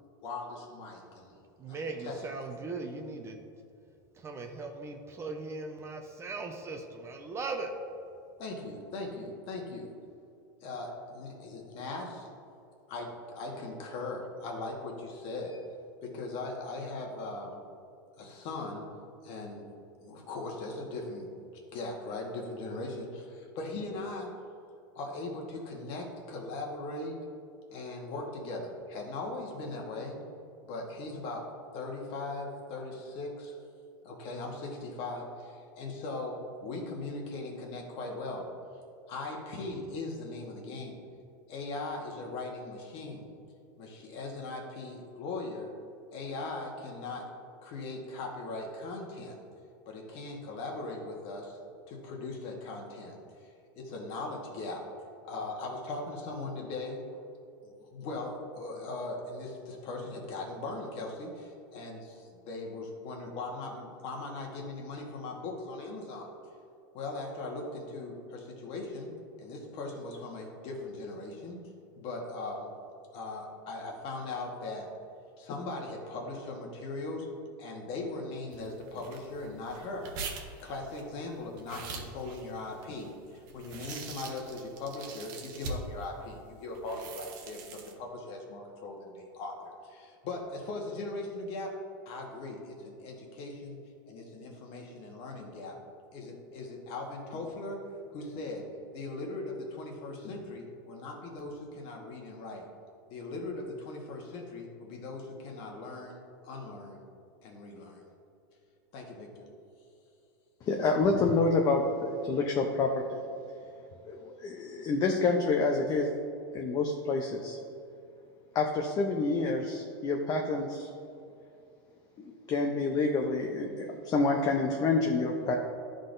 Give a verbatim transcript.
wireless mic. Man, you sound good. You need to come and help me plug in my sound system. I love it. Thank you, thank you, thank you. Uh, is it Nass? I, I concur. I like what you said because I, I have uh, a son, and of course there's a different gap, right? Different generation. But he and I are able to connect, collaborate, and work together. Hadn't always been that way, but he's about thirty-five, thirty-six. Okay, I'm sixty-five. And so we communicate and connect quite well. I P is the name of the game. A I is a writing machine. As an I P lawyer, A I cannot create copyright content, but it can collaborate with us to produce that content. It's a knowledge gap. Uh, I was talking to someone today, well, uh, uh, and this, this person had gotten burned, Kelsey, and they was wondering why am, I, why am I not getting any money for my books on Amazon? Well, after I looked into her situation, and this person was from a different generation, but uh, uh, I, I found out that somebody had published her materials, and they were named as the publisher and not her. Classic example of not controlling your I P. When you name somebody else as your publisher, you give up your I P. You give up all your rights there, because the publisher has more control than the author. But as far as the generational gap, I agree. It's an education and it's an information and learning gap. Is it, is it Alvin Toffler who said, the illiterate of the twenty-first century will not be those who cannot read and write. The illiterate of the twenty-first century will be those who cannot learn, unlearn, and relearn. Thank you, Victor. Yeah, a little note about intellectual property. In this country, as it is in most places, after seven years, your patents can be legally, someone can infringe on your patent.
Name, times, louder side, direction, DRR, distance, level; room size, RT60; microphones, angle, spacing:
voice 1, 0.2-1.3 1.7-2.2 8.4-9.9 10.6-12.3 12.9-15.6 16.0-17.6 18.2-18.9 19.2-19.6 20.0-24.3 24.9-27.2 27.7-30.2 30.6-33.6 34.0-38.5 39.1-41.0 41.5-43.3 43.8-45.7 46.1-47.3 47.6-49.4 49.9-51.6 51.9-53.5 53.7-54.9 55.2-57.1 57.6-66.3 66.9-71.6 72.0-72.7 73.1-74.9 75.4-77.3 77.6-80.1 80.6-91.7 92.0-93.8 94.1-95.8 96.1-102.7 103.1-107.0 107.4-108.0 108.9-109.4, left 2 dB, 55° left, 0 dB, 1.4 m, -39 dB
voice 2, 1.6-3.4 4.2-7.7, right 3 dB, 25° right, 4 dB, 0.6 m, -38 dB
sound 1, 78.5-86.1 86.7-87.9, right 4 dB, 65° right, 1.0 m, -43 dB
voice 3, 110.6-113.2 114.1-116.1 116.5-117.6 118.5-120.9 122.2-125.5, left 3 dB, 35° left, 1 dB, 0.6 m, -28 dB
11.0 x 3.9 x 2.6 m, 2.5 s
supercardioid pair, 115°, 11 cm